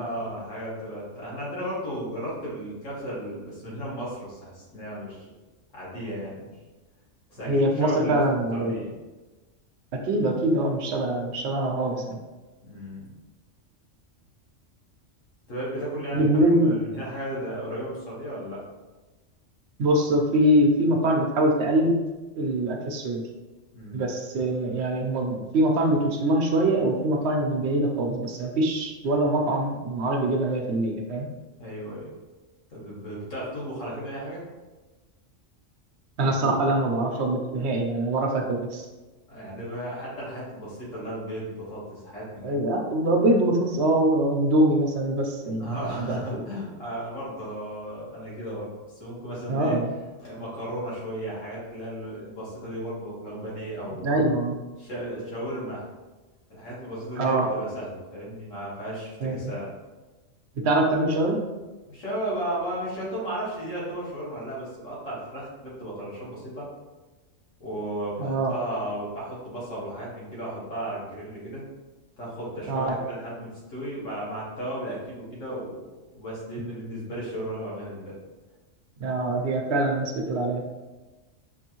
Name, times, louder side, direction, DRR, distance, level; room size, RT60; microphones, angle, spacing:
voice 1, 0.0-5.3 5.7-6.5 7.3-8.2 8.5-8.9 12.6-13.1 15.5-16.2 16.6-18.6 23.7-24.0 31.6-32.1 32.7-34.4 39.3-42.6 45.6-49.8 50.2-54.1 54.8-55.8 56.5-59.7 61.9-66.7 67.6-71.6 72.2-75.8 76.1-78.2, right 1 dB, 85° left, -6 dB, 1.8 m, -34 dB
voice 2, 7.5-8.8 10.0-12.2 16.1-16.8 19.8-22.0 22.4-23.2 23.9-31.3 36.2-38.9 42.4-46.5 49.5-49.9 54.0-54.6 57.2-57.5 59.2-59.5 60.6-61.4 68.2-68.6 72.7-73.0 79.0-80.6, right 1 dB, 65° right, 2 dB, 0.9 m, -23 dB
5.4 x 2.6 x 2.9 m, 1.2 s
omnidirectional pair, 1.3 m